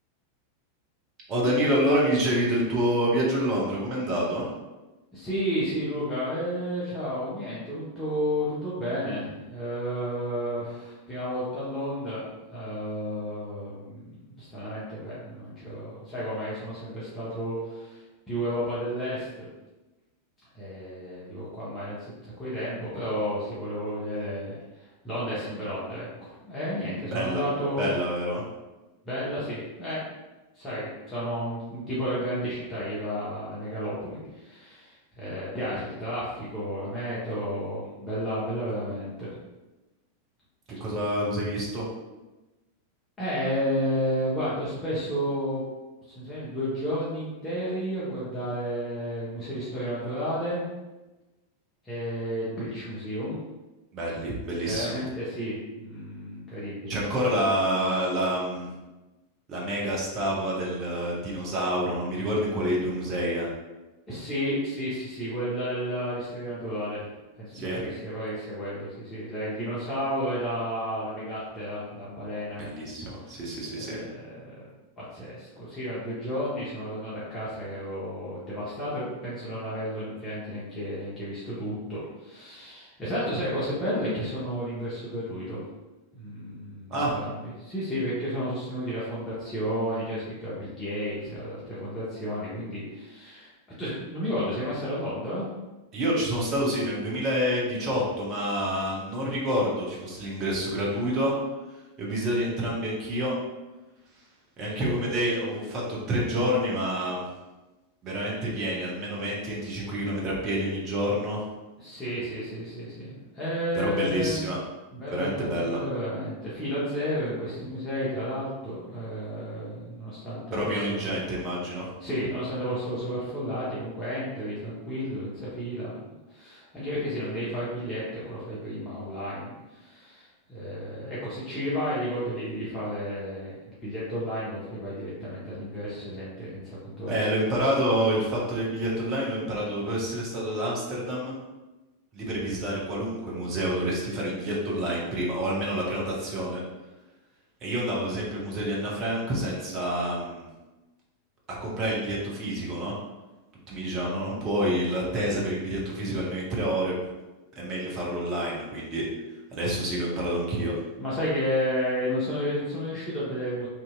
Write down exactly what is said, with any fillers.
Oh Danilo, allora mi dicevi del tuo viaggio a Londra, com'è andato? Sì, sì, Luca, eh, ciao, niente, tutto, tutto bene. Eh, prima volta a Londra, eh, stranamente bene, non c'ero- sai come io sono sempre stato più Europa dell'Est, eh, vivo qua ormai da un sa- sacco di tempo, però sì, volevo vedere Londra è sempre Londra, ecco. E niente, sono Bella, andato, bella, vero? bella, sì, eh, sai, sono un, un tipo da grandi città, io da, da megalopoli. Eh, piace il traffico, la metro, bella, bella veramente. Che cosa, cosa hai visto? Eh, guarda, ho speso sostanzialmente due giorni interi a guardare il Museo di Storia Naturale e il British Museum. Belli, bellissimi. Veramente sì, mm, incredibili, C'è ancora molto molto la, belli. la, la mega statua del dinosauro, non mi ricordo in quale dei due musei è. Sì, sì, sì, sì, quella della- di storia naturale. Penso, mi Sì, pare che sia, pare che sia quello, sì, sì. La- Il dinosauro e la, la megattera, la balena. bellissimo. Sì, sì, sì, sì. Eh, pazzesco. Sì, a due giorni sono tornato a casa che ero devastato e penso non averlo ovviamente neanche, neanche visto tutto. Esatto, sai, la cosa bella è che sono l'ingresso gratuito. Mm, Ah, entrambi. Sì, sì, perché sono sostenuti da fondazioni, c'è scritto da Bill Gates, da altre fondazioni, quindi... Ma tu, non mi ricordo, sei mai stato a Londra? io ci sono stato sì nel duemiladiciotto, ma non ricordo ci fosse l'ingresso gratuito. Li ho visitati entrambi anch'io. E anch'io come te ho fatto tre giorni, ma veramente pieni, almeno venti venticinque km a piedi ogni giorno, Sì, sì, sì, sì, sì. però Eh, bellissima, bella, veramente bella, bella. bella veramente. Fila zero in questi musei, tra l'altro, eh, nonostante Però pieno di fossero... gente, immagino. Sì, nonostante fossero sovraffollati, comunque entri tranquillo, senza fila. Anche perché se non devi fare il biglietto, ecco, lo fai prima online. Eh, ecco, se ci vai, ricordati di fare il biglietto online, così vai direttamente all'ingresso ed entri senza Eh, l'ho controlli. imparato, il fatto del biglietto online l'ho imparato dopo essere stato ad Amsterdam. Lì per visitare qualunque museo dovresti fare il biglietto online prima, o almeno la prenotazione. E io andavo ad esempio al museo di Anna Frank senza mm, a comprare il biglietto fisico, no? Tutti mi dicevano non puoi, l'attesa per il biglietto fisico è almeno di tre ore, è meglio farlo online, quindi adesso sì l'ho imparato anch'io. Ma sai che non sono, non sono riuscito a vedere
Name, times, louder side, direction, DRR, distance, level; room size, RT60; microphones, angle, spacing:
voice 1, 1.3-4.4 27.1-27.4 27.8-28.4 40.8-41.9 53.9-55.0 56.9-58.7 59.5-63.5 67.5-67.8 72.6-74.0 86.9-87.1 95.9-101.3 102.0-103.4 104.6-107.2 108.0-111.4 113.7-114.6 115.1-115.8 120.5-121.9 137.1-141.3 142.1-146.6 147.6-150.5 151.5-152.9 153.7-157.0 157.6-159.1 159.5-160.7, equal, 30° right, -4 dB, 0.7 m, -28 dB
voice 2, 5.1-19.5 20.5-27.9 29.1-30.1 30.5-39.3 43.2-45.6 46.1-50.6 51.8-53.4 54.6-57.0 64.1-67.1 67.4-72.7 73.6-74.7 75.0-85.6 86.1-87.3 87.6-93.5 93.8-95.5 111.8-114.5 114.9-121.2 122.0-137.2 161.0-163.7, equal, 15° left, -10 dB, 0.8 m, -32 dB
2.8 x 2.5 x 2.2 m, 1.1 s
figure-of-eight pair, 90°, 0 cm